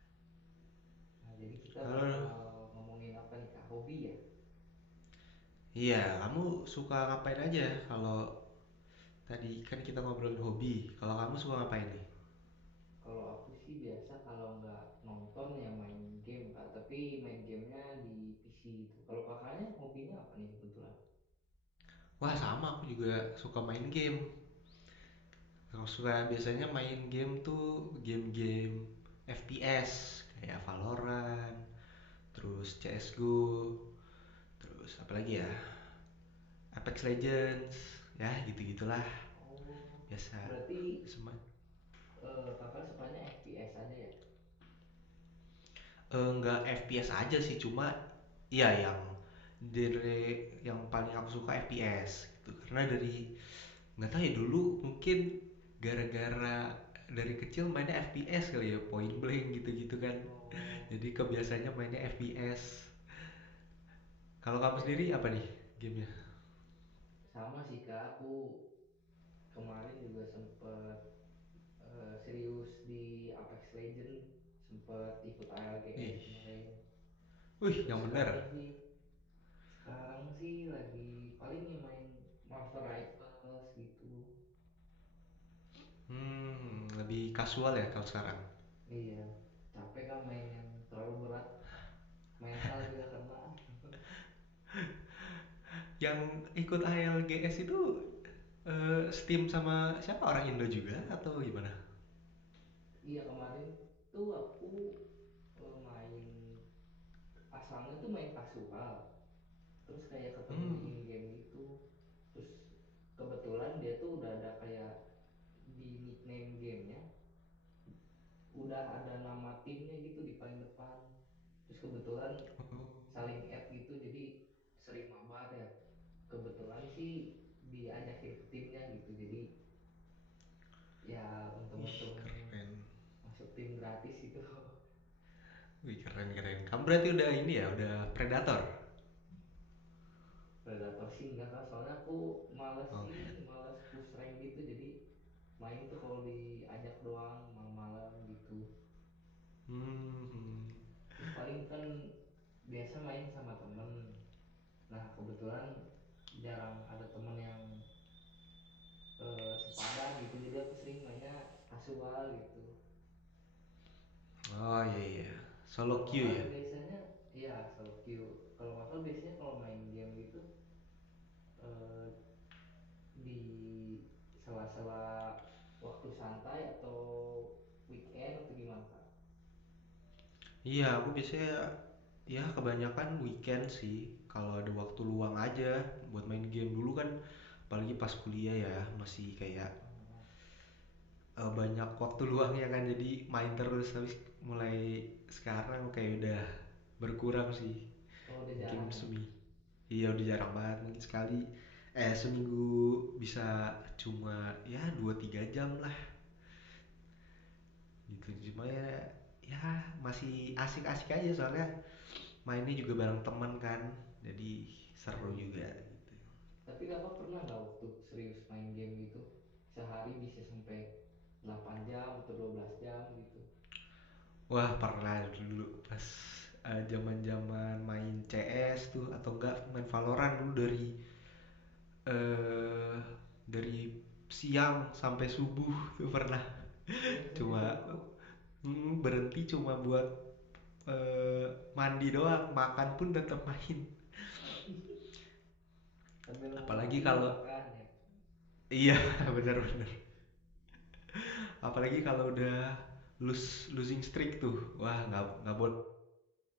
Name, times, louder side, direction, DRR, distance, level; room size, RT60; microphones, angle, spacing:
voice 1, 1.2-4.2 13.0-20.9 39.4-40.0 40.4-41.0 42.2-44.1 60.2-60.9 64.7-64.9 67.3-68.5 69.5-70.9 71.8-74.2 74.7-76.8 77.8-78.7 79.7-84.3 88.9-89.3 89.7-91.4 92.4-94.0 103.0-103.7 104.1-104.9 105.5-106.6 107.5-109.0 109.9-111.8 112.3-112.7 113.2-115.0 115.6-117.1 117.9-118.0 118.5-121.1 121.7-122.5 123.1-124.3 124.7-125.7 126.3-127.3 127.6-129.5 131.0-132.5 133.2-134.7 140.6-144.9 145.6-148.7 151.2-152.1 152.6-154.2 154.9-156.0 156.3-157.9 159.2-162.7 165.9-170.4 171.6-172.1 173.1-174.1 174.3-175.4 175.8-177.5 177.9-179.0 189.8-190.2 198.3-199.1 208.2-208.4 215.0-215.9 216.7-219.3 219.7-220.9 221.4-223.4 237.1-238.0 244.5-244.9 246.3-247.8 249.5-249.7, left 1 dB, ahead, -16 dB, 1.4 m, -48 dB
voice 2, 1.8-2.3 5.7-8.3 9.3-12.0 22.2-24.3 25.7-28.9 29.3-31.7 32.3-33.7 34.7-35.9 36.9-39.2 40.1-40.5 41.2-41.4 46.1-47.9 48.5-49.1 49.6-55.4 55.8-56.7 57.1-63.4 64.4-65.5 65.8-66.2 76.0-76.1 77.6-78.4 85.8-85.9 86.1-88.4 91.7-91.8 92.5-92.9 94.0-94.2 94.7-98.2 98.7-101.8 110.5-110.9 122.7-123.1 131.8-132.1 132.5-132.8 135.8-138.8 139.3-139.4 142.9-143.3 149.7-150.8 151.1-151.4 164.4-165.5 165.7-166.4 180.6-181.7 182.3-184.1 184.3-189.7 191.4-194.1 194.4-195.0 195.3-196.6 197.0-197.8 198.2-198.3 198.6-199.3 199.9-201.4 201.9-203.7 204.0-206.1 208.1-209.1 209.5-214.6 215.0-215.7 224.5-230.9 232.1-233.1 233.5-233.9 234.3-238.0 238.6-240.0 240.9-243.9 244.1-244.6 246.7-247.3 248.7-250.0 251.1-252.8 253.2-255.7, left 3 dB, 50° left, 6 dB, 0.4 m, -37 dB
sound 1, 156.2-156.4 157.4-161.6, right 5 dB, 40° right, 0.9 m, -52 dB
3.8 x 2.0 x 3.1 m, 0.85 s
head